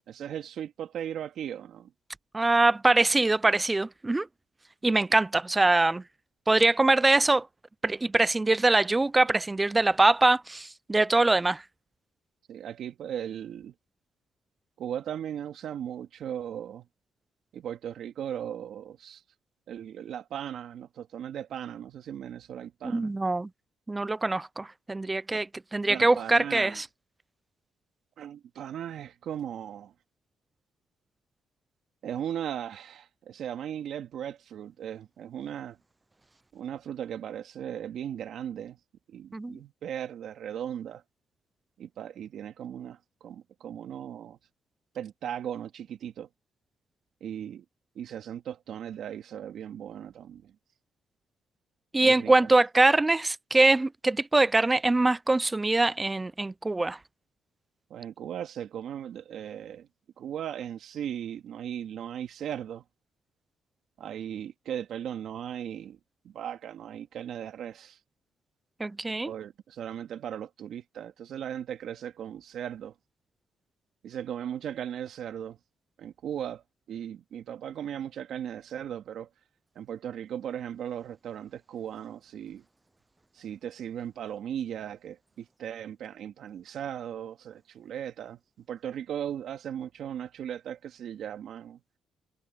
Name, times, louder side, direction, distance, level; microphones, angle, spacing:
voice 1, 0.1-1.9 12.5-13.7 14.8-16.9 17.5-19.2 19.7-23.1 25.9-26.8 28.2-29.9 32.0-35.8 36.5-38.8 39.1-41.0 41.8-44.4 44.9-46.3 47.2-47.6 47.9-50.5 52.0-52.5 57.9-59.9 60.2-62.8 64.0-66.0 66.2-68.0 69.2-72.9 74.0-75.6 76.0-79.3 79.7-82.6 83.3-91.8, right 9 dB, 70° right, 2.7 m, -37 dB
voice 2, 2.3-4.3 4.8-6.0 6.5-7.5 7.8-11.6 22.9-23.5 23.9-26.9 39.3-39.6 51.9-57.0 68.8-69.3, right 2 dB, 20° right, 0.5 m, -23 dB
cardioid pair, 90°, 0 cm